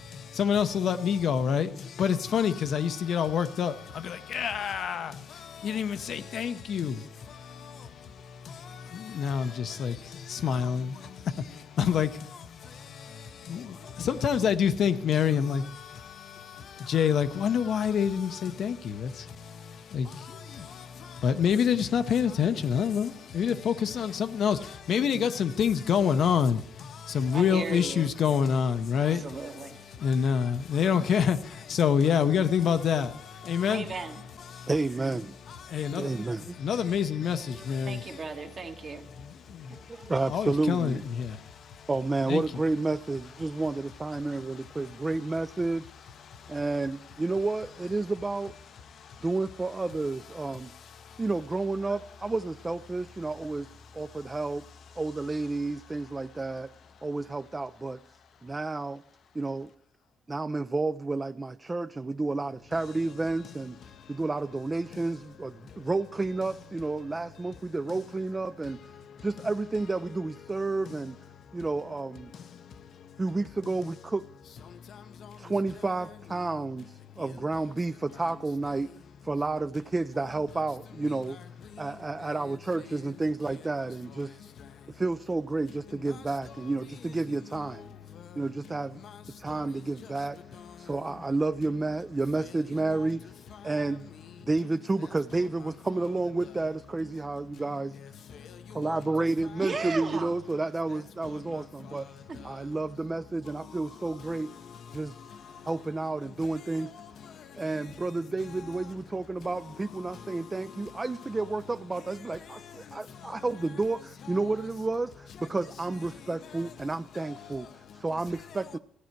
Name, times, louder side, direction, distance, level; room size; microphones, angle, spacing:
voice 1, 0.4-1.7 2.0-3.7 4.0-5.1 5.6-6.9 9.2-9.9 10.3-10.9 11.8-12.1 13.5-13.6 14.0-15.6 16.9-19.1 19.9-20.1 21.2-24.6 24.9-26.6 27.1-29.2 30.0-31.4 31.8-33.1 33.5-33.8 35.7-36.1 36.6-37.4 37.7-38.0 40.3-41.0 42.3-42.4, left 7 dB, 65° left, 0.6 m, -26 dB
voice 2, 27.3-28.1 29.0-29.8 33.7-34.2 37.8-39.0 99.6-100.3 102.3-102.4, right 4 dB, 45° right, 1.3 m, -36 dB
voice 3, 34.7-35.4 36.0-36.6 37.5-37.7 39.7-41.0 41.9-45.9 46.5-48.5 49.2-50.7 51.2-54.7 55.0-56.7 57.0-58.0 58.4-59.0 59.3-59.7 60.3-63.8 64.1-68.9 69.2-71.2 71.5-72.3 73.2-74.3 75.4-78.9 79.2-81.4 81.8-84.4 84.9-87.9 88.4-89.0 89.4-90.4 90.8-93.3 93.6-94.1 94.5-98.0 98.7-102.1 102.4-104.5 104.9-105.3 105.7-106.9 107.6-118.8, right 3 dB, 20° right, 0.3 m, -31 dB
14.0 x 9.2 x 4.5 m
cardioid pair, 90°, 0 cm